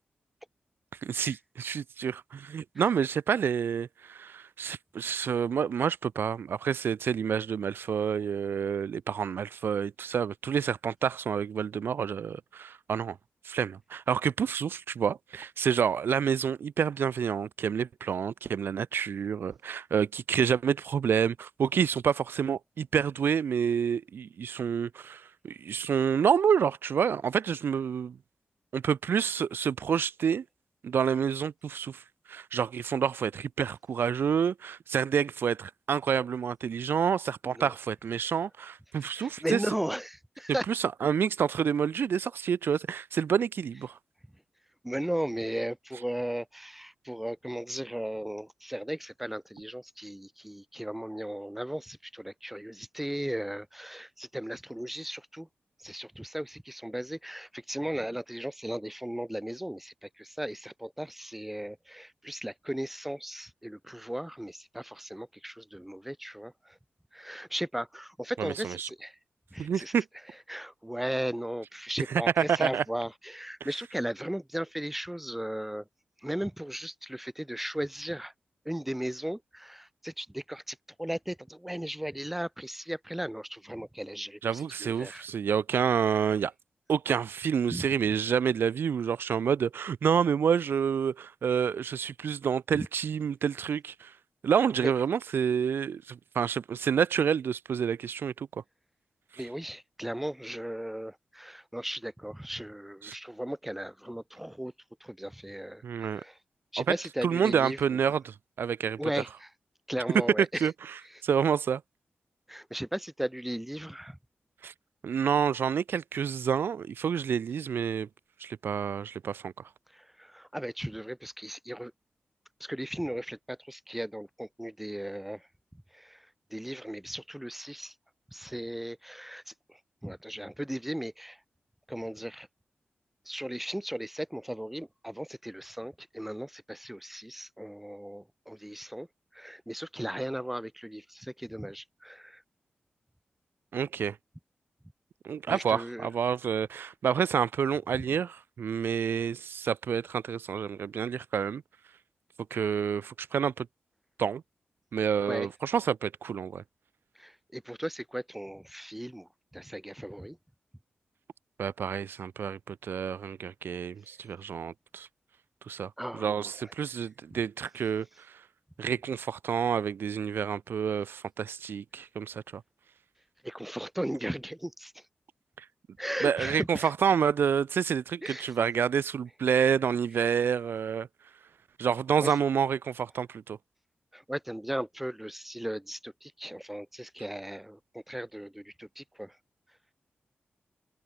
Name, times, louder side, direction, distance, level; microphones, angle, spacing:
voice 1, 1.0-13.2 13.4-28.2 28.7-30.4 30.8-32.0 32.3-39.6 40.7-44.0 68.4-68.9 69.6-70.0 72.1-72.8 84.4-86.5 86.9-94.1 94.4-98.5 99.3-99.4 103.0-103.2 105.8-106.2 106.8-106.9 107.2-109.0 110.6-110.7 111.2-111.8 114.6-114.7 115.0-118.1 118.4-119.5 143.7-144.2 145.2-151.6 152.5-153.7 154.2-154.4 154.9-156.6 161.6-165.1 165.7-168.1 168.8-172.6 176.2-181.1 181.8-183.6, right 7 dB, 85° right, 0.5 m, -28 dB
voice 2, 37.4-37.7 39.0-40.6 44.8-55.5 55.8-66.8 67.1-69.2 69.5-69.9 70.5-75.8 76.2-78.3 78.6-85.3 87.7-87.9 92.7-92.9 94.8-94.9 99.4-104.7 105.0-106.4 106.7-108.0 109.0-109.5 109.9-110.7 112.5-114.2 119.9-121.9 122.6-125.5 125.9-127.9 128.3-131.4 131.9-132.5 133.2-139.1 139.3-142.4 145.5-146.1 155.3-155.5 157.2-160.4 166.0-166.7 167.3-167.4 173.4-175.0 176.0-176.9 178.2-178.5 182.2-182.3 184.1-189.4, equal, 5° right, 1.3 m, -36 dB
wide cardioid pair, 115°, 4 cm